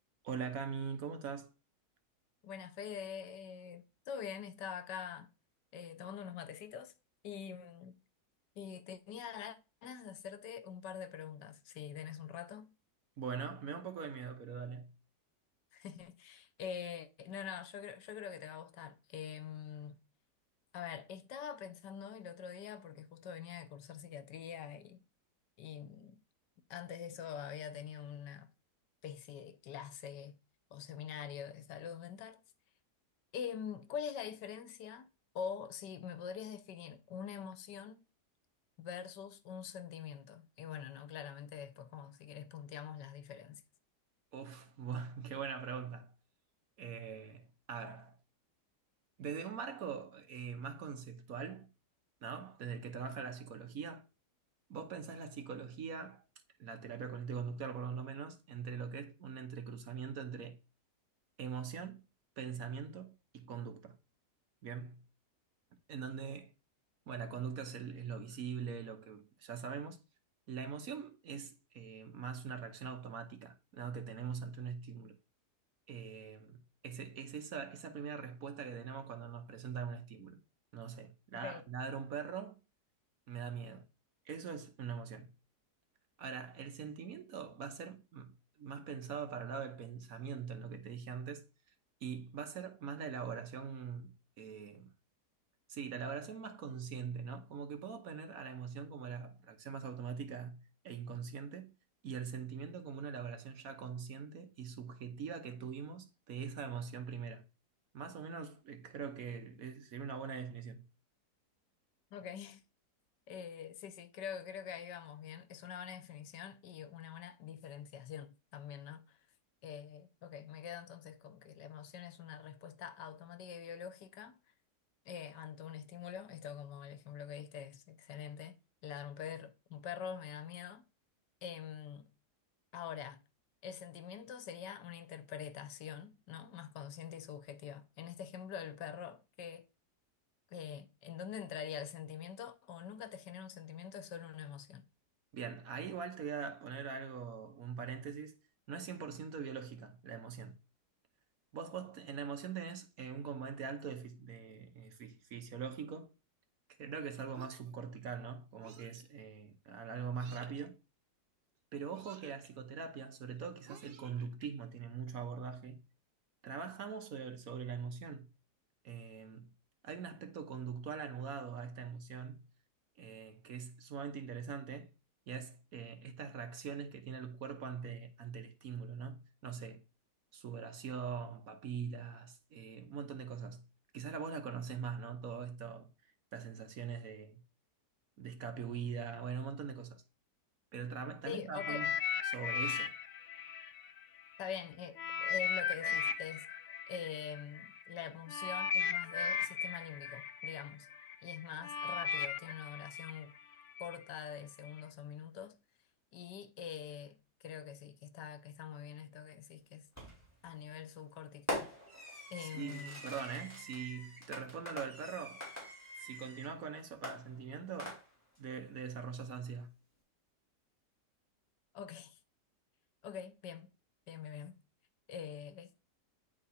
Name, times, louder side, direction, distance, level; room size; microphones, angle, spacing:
voice 1, 0.2-1.5 13.2-14.9 44.3-46.1 46.8-48.2 49.2-51.7 52.2-54.0 54.7-56.2 56.6-60.6 61.4-62.0 62.4-64.0 64.6-65.0 65.9-66.5 67.1-70.0 70.5-75.2 75.9-80.4 80.7-82.6 83.3-83.9 84.2-85.3 86.2-91.4 92.0-94.9 95.7-101.8 102.0-107.4 107.9-110.9 145.3-148.4 148.7-150.6 151.5-156.1 156.8-160.8 161.7-165.8 166.4-168.3 168.8-169.5 169.8-172.4 173.0-174.9 175.3-179.8 180.3-183.7 183.9-185.9 186.3-187.4 188.2-190.0 190.7-191.9 192.2-192.9 212.4-215.5 216.0-218.0 218.4-219.7, right 6 dB, 60° right, 1.2 m, -42 dB
voice 2, 2.4-5.3 5.7-6.9 7.2-8.0 8.6-12.7 15.7-20.0 20.7-25.0 25.6-26.2 26.7-28.5 29.0-30.4 30.7-32.4 33.3-35.1 35.3-38.0 38.8-43.6 81.4-81.6 112.1-112.6 113.3-119.2 119.6-124.4 125.1-130.8 131.4-132.1 132.7-133.2 133.6-139.7 140.5-144.9 191.2-191.8 194.4-196.5 196.9-200.9 201.2-203.4 203.8-205.6 206.1-209.9 210.4-211.8 212.3-213.0 221.7-222.2 223.0-223.7 224.1-224.6 225.1-225.7, left 8 dB, 85° left, 1.4 m, -45 dB
sound 1, 157.3-157.8 158.6-159.1 160.1-160.7 161.9-162.5 163.7-164.5, right 7 dB, 80° right, 1.5 m, -56 dB
sound 2, 191.6-194.5 195.0-204.0 204.7-204.8, left 7 dB, 70° left, 0.7 m, -37 dB
Fireworks, 210.0-210.4 211.5-216.5 217.0-218.4, left 1 dB, 10° left, 3.1 m, -44 dB
9.2 x 3.8 x 4.1 m
omnidirectional pair, 1.8 m